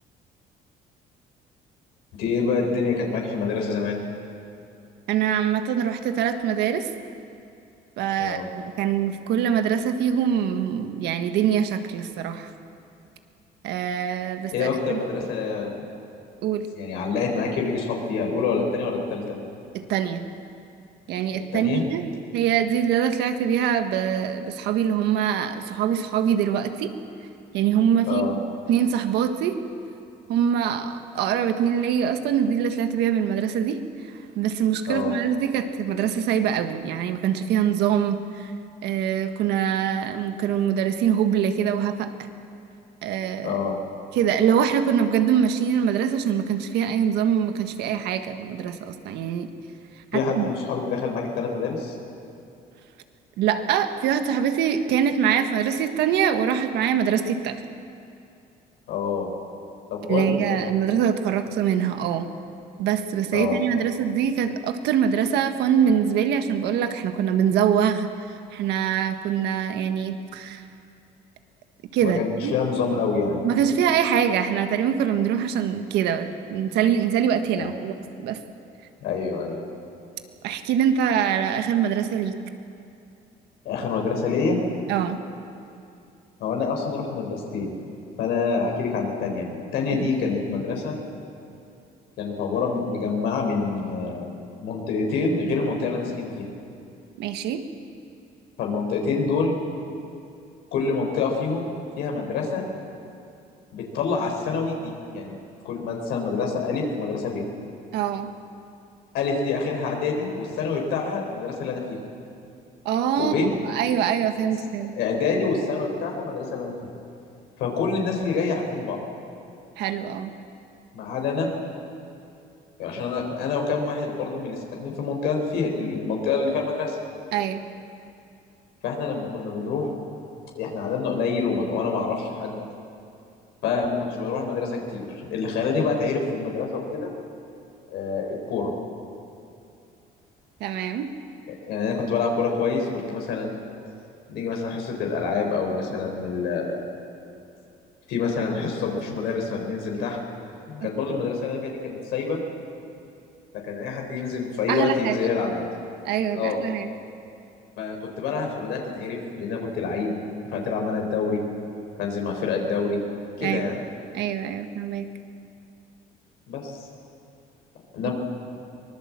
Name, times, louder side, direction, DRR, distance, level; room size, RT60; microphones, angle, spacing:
voice 1, 2.2-4.0 8.2-8.4 14.5-15.8 16.7-19.4 21.5-21.8 28.0-28.3 34.9-35.1 43.4-43.8 50.1-52.0 58.9-59.3 59.9-60.6 63.3-63.6 72.0-73.4 77.6-77.7 79.0-79.6 83.6-84.6 86.4-87.7 88.2-90.9 92.2-94.3 94.6-96.5 98.6-99.5 100.7-102.6 103.7-105.3 105.6-107.4 109.1-112.0 113.2-113.5 115.0-116.7 117.6-119.0 120.9-121.5 122.8-127.0 128.8-129.9 130.6-132.6 133.6-137.1 137.9-138.7 141.5-143.5 144.3-146.8 148.1-150.2 150.7-152.4 153.6-155.7 156.3-156.6 157.8-160.1 160.5-161.4 162.0-163.0 163.4-163.8 166.5-166.8 167.9-168.1, left 4 dB, 85° left, 1 dB, 4.1 m, -26 dB
voice 2, 5.1-6.9 8.0-12.5 13.6-15.0 16.4-16.7 19.7-20.3 21.1-22.0 22.3-26.9 27.5-28.3 28.7-29.6 30.3-33.8 34.4-38.5 38.8-42.1 43.0-43.5 44.1-49.5 50.1-50.5 53.4-57.6 60.1-62.3 62.8-68.1 68.5-70.6 71.9-72.5 73.4-77.9 78.2-78.4 80.4-82.4 84.9-85.2 89.9-90.1 97.2-97.6 107.9-108.3 112.8-113.3 113.7-114.9 119.8-120.3 127.3-127.6 140.6-141.1 150.8-150.9 154.7-155.2 156.0-156.9 163.4-163.7 164.1-165.1 168.0-168.1, right 8 dB, 85° right, 8 dB, 1.5 m, -24 dB
24.5 x 19.5 x 7.5 m, 2.6 s
cardioid pair, 110°, 17 cm